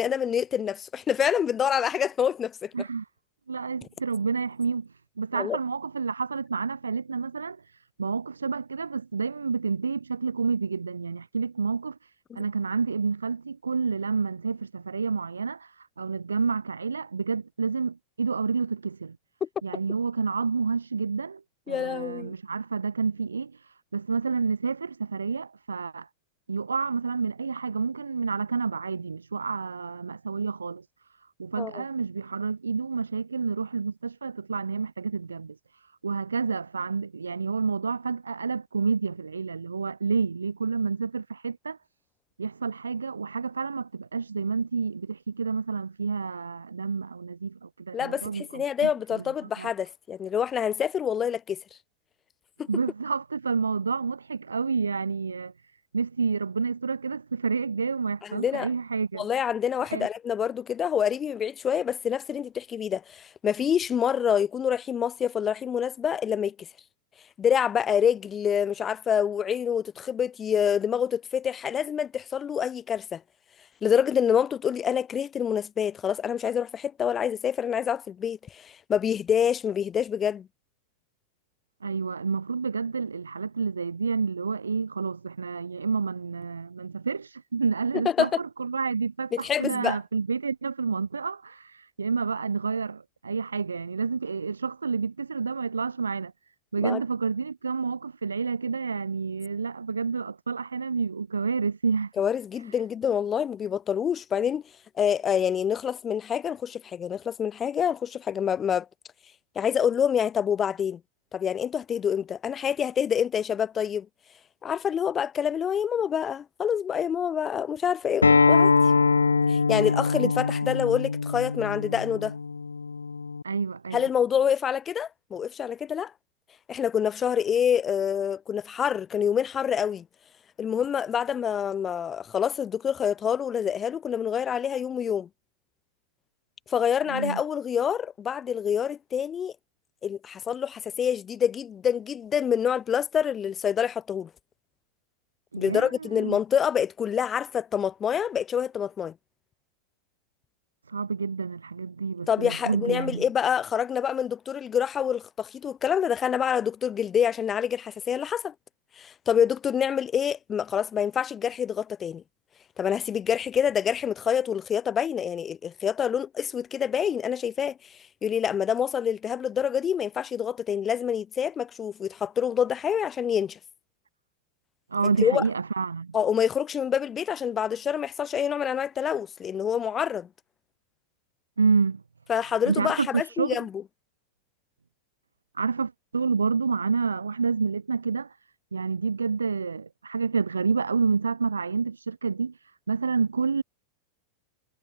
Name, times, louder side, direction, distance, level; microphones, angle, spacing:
voice 1, 0.0-2.7 5.3-5.6 12.3-12.4 19.4-19.5 21.7-22.3 31.6-31.8 47.9-51.6 58.2-58.7 59.1-66.5 67.4-73.2 73.8-80.5 87.9-88.3 89.3-90.0 96.8-97.0 102.2-104.6 105.0-108.9 109.5-111.0 111.3-114.1 114.6-118.7 119.5-122.4 123.9-126.1 126.7-130.0 130.6-135.3 136.7-139.5 140.0-144.3 145.6-149.1 152.3-158.5 159.0-162.2 162.8-167.8 168.2-173.6 175.0-175.4 176.1-180.3 182.3-183.7, left 8 dB, 25° left, 6.5 m, -27 dB
voice 2, 2.7-3.0 3.5-4.9 5.2-12.1 12.4-19.2 19.6-21.4 21.7-26.1 26.5-30.8 31.4-35.6 36.0-41.8 42.4-49.2 49.6-49.7 52.7-55.5 55.9-59.3 59.9-60.1 81.8-96.3 96.7-102.1 120.2-120.3 123.4-124.0 137.1-137.4 145.5-146.4 150.9-153.2 174.9-176.1 181.6-182.0 182.7-183.7 185.6-188.4 188.7-193.6, right 5 dB, 75° right, 4.0 m, -29 dB
Acoustic guitar, 118.2-123.4, left 4 dB, 75° left, 1.7 m, -22 dB
figure-of-eight pair, 90°, 0 cm